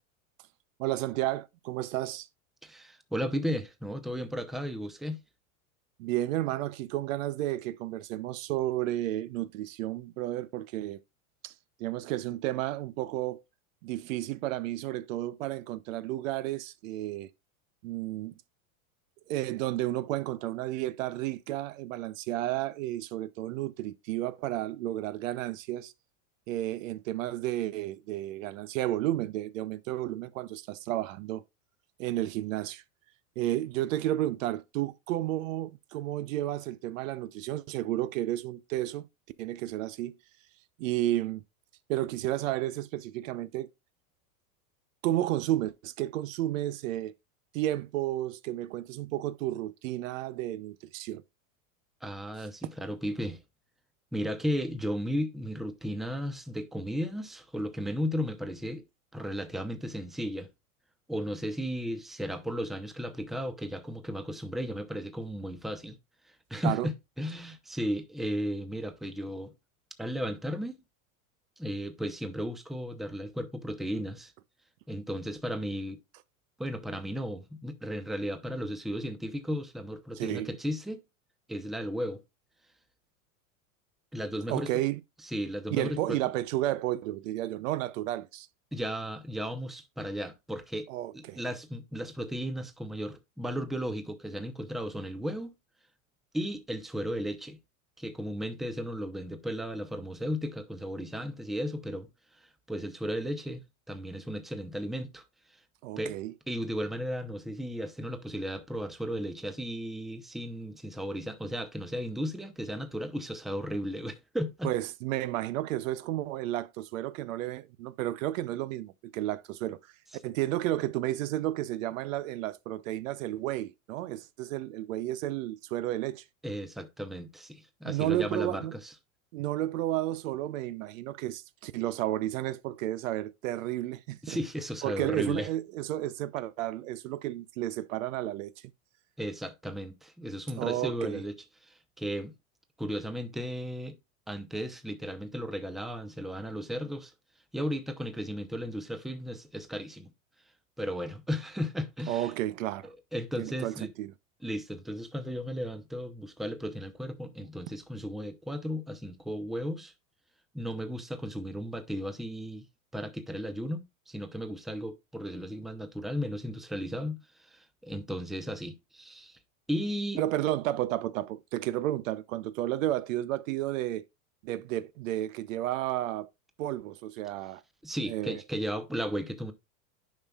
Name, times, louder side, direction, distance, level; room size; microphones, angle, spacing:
voice 1, 0.8-2.3 6.0-11.0 11.4-11.5 11.8-13.4 13.8-17.3 17.8-18.3 19.3-25.9 26.5-31.4 32.0-32.8 33.4-39.1 39.4-40.2 40.8-41.4 41.9-43.7 45.0-47.1 47.5-51.2 66.6-66.9 80.2-80.5 84.5-85.0 85.7-88.5 90.9-91.4 105.8-106.3 114.6-119.8 120.2-126.2 127.8-128.7 129.3-134.4 134.8-138.5 140.6-141.2 152.1-152.9 153.4-154.1 170.2-174.0 174.4-176.3 176.6-177.6 178.1-178.4, right 14 dB, 65° right, 0.7 m, -32 dB
voice 2, 2.6-5.2 52.0-53.4 54.1-58.8 59.1-60.5 61.1-66.0 66.5-66.9 67.2-69.5 70.0-70.8 71.6-74.3 74.9-76.0 76.6-81.0 81.5-82.2 84.1-84.7 85.2-86.2 88.7-90.9 91.1-95.5 96.3-97.6 98.0-102.1 102.3-103.6 103.9-105.2 106.0-106.1 106.5-114.7 126.4-128.9 134.2-135.5 139.2-141.3 141.6-142.3 142.8-144.0 144.3-147.1 147.5-150.1 150.8-152.3 153.1-153.9 154.4-159.9 160.5-162.6 162.9-169.4 169.7-170.2 177.8-179.5, equal, ahead, 0.7 m, -35 dB
10.5 x 5.6 x 2.3 m
hypercardioid pair, 115°, 43 cm